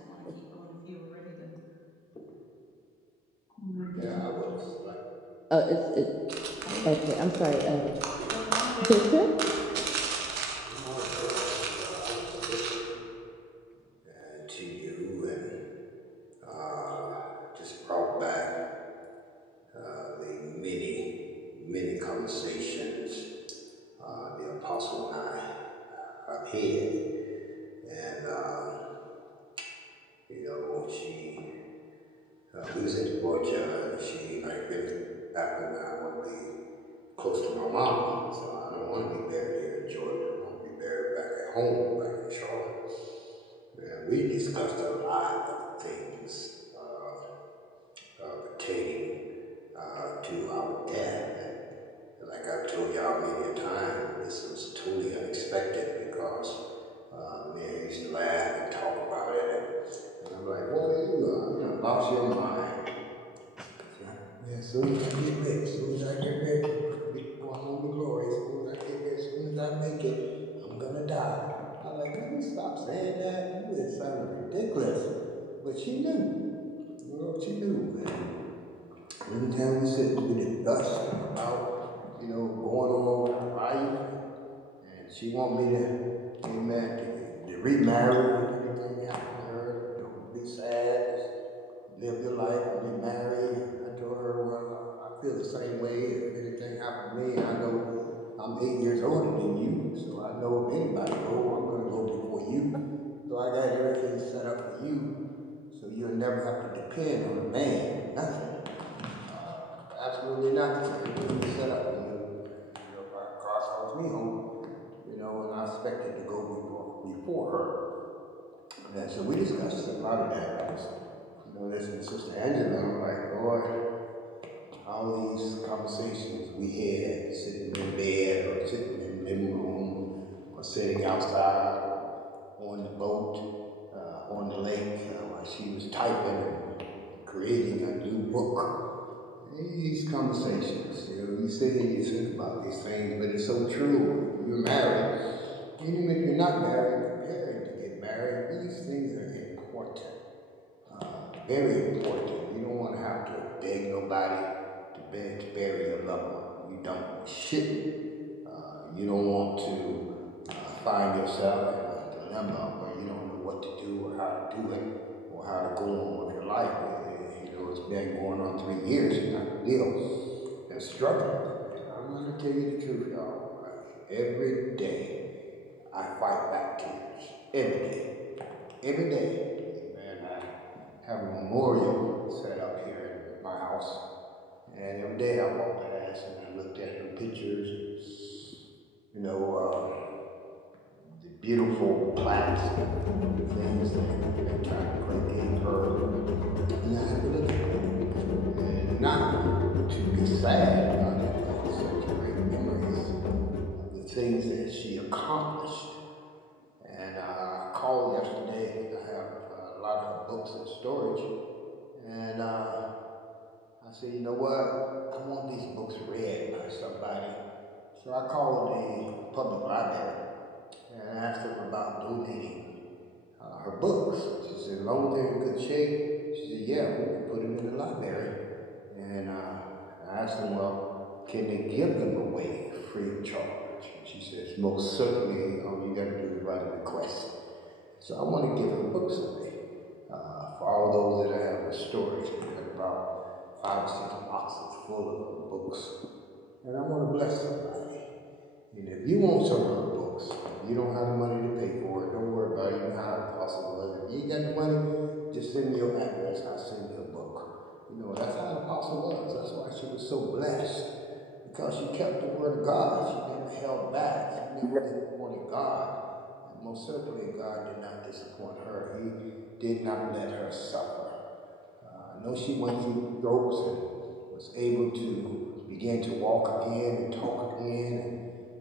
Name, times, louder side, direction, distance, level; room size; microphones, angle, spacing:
voice 1, 0.0-1.5 3.6-4.2 6.6-7.1 8.3-9.1, left 2 dB, 25° left, 1.3 m, -38 dB
voice 2, 4.0-4.5 4.8-5.0 10.7-13.0 14.1-15.6 16.4-18.6 19.7-21.1 21.5-23.6 24.0-26.9 27.1-27.4 27.8-28.9 29.6-29.7 30.3-31.6 32.5-34.9 35.3-36.6 37.2-43.4 43.7-47.3 48.2-49.2 49.7-51.6 52.2-56.6 57.1-62.9 63.8-64.1 64.4-70.3 70.6-71.4 71.8-75.1 75.6-76.3 77.0-78.3 79.2-84.2 84.8-85.9 86.4-91.3 91.9-97.8 98.4-102.7 103.3-105.1 105.8-114.3 115.0-117.7 118.8-120.9 121.4-123.8 124.7-130.0 130.5-132.0 132.6-133.4 133.9-137.0 137.3-138.7 139.5-150.1 150.9-154.5 154.9-157.8 158.4-160.0 160.4-164.8 165.3-173.8 174.1-175.1 175.9-178.0 178.4-178.5 178.8-179.4 179.7-180.5 181.0-184.0 184.7-188.7 189.1-190.1 191.0-192.9 193.5-195.9 196.8-197.8 198.1-203.1 203.7-205.9 206.8-211.3 212.0-212.9 213.8-214.7 215.1-217.4 218.0-220.1 220.9-222.7 223.4-225.9 226.3-228.3 228.9-230.7 231.2-237.3 238.0-239.5 240.1-243.0 243.6-245.9 246.6-248.0 248.7-254.8 255.3-257.5 257.9-260.8 261.5-264.7 265.2-265.9 266.4-269.1 269.6-271.2 271.8-273.0 273.2-273.8 274.3-275.4 275.7-278.1, right 1 dB, 30° right, 0.9 m, -32 dB
voice 3, 5.5-6.1 6.9-7.9 8.9-9.6 32.6-32.7 63.6-63.7 264.6-264.8, equal, 5° right, 0.3 m, -26 dB
sound 1, 6.3-12.8, right 5 dB, 75° right, 0.7 m, -34 dB
sound 2, 192.1-203.7, left 4 dB, 85° left, 0.5 m, -29 dB
5.4 x 5.2 x 3.5 m
cardioid pair, 110°, 17 cm